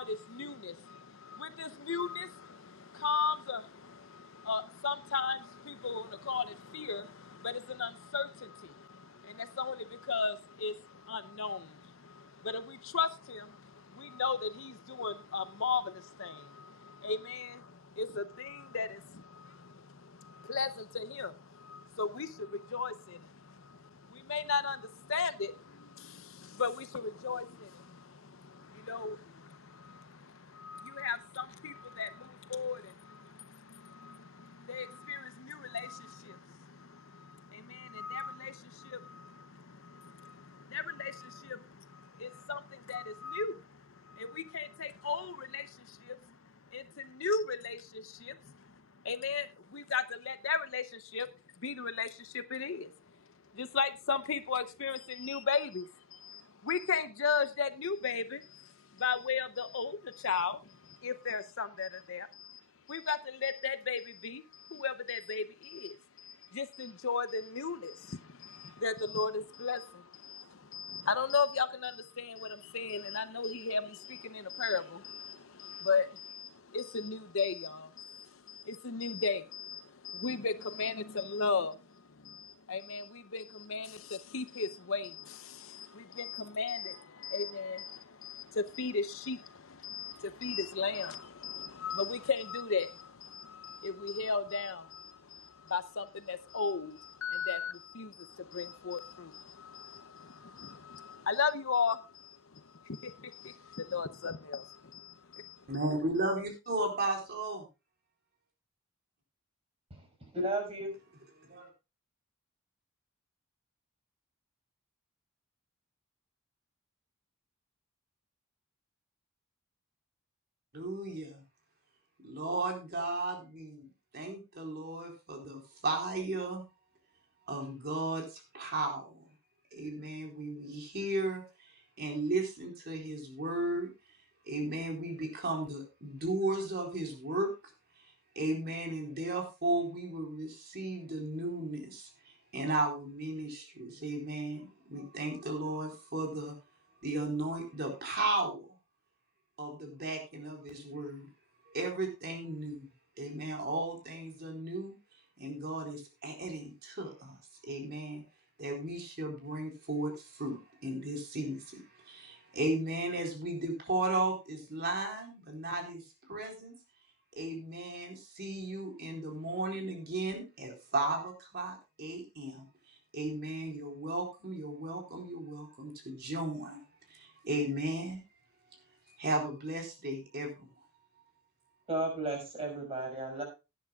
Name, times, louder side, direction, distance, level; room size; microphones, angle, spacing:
voice 1, 0.0-23.3 23.6-23.8 24.1-30.2 30.5-41.6 41.9-43.6 44.1-46.2 46.7-48.3 49.0-51.3 51.6-52.9 53.5-58.6 59.0-60.6 61.0-62.6 62.9-81.8 82.2-102.4 102.9-105.6, left 5 dB, 60° left, 0.7 m, -36 dB
voice 2, 105.7-107.6 111.4-111.7 120.7-121.4 122.2-123.9 124.1-126.6 127.5-129.2 129.7-131.7 132.0-133.9 134.5-137.5 138.4-146.5 147.0-148.7 149.6-151.3 151.7-152.9 153.2-154.9 155.4-157.4 157.6-158.2 158.6-166.7 167.3-172.6 173.1-176.8 177.1-178.2 179.2-180.7, right 2 dB, 45° right, 4.1 m, -35 dB
voice 3, 110.3-110.9 181.9-183.4, right 2 dB, 25° right, 5.9 m, -33 dB
18.5 x 10.0 x 2.3 m
head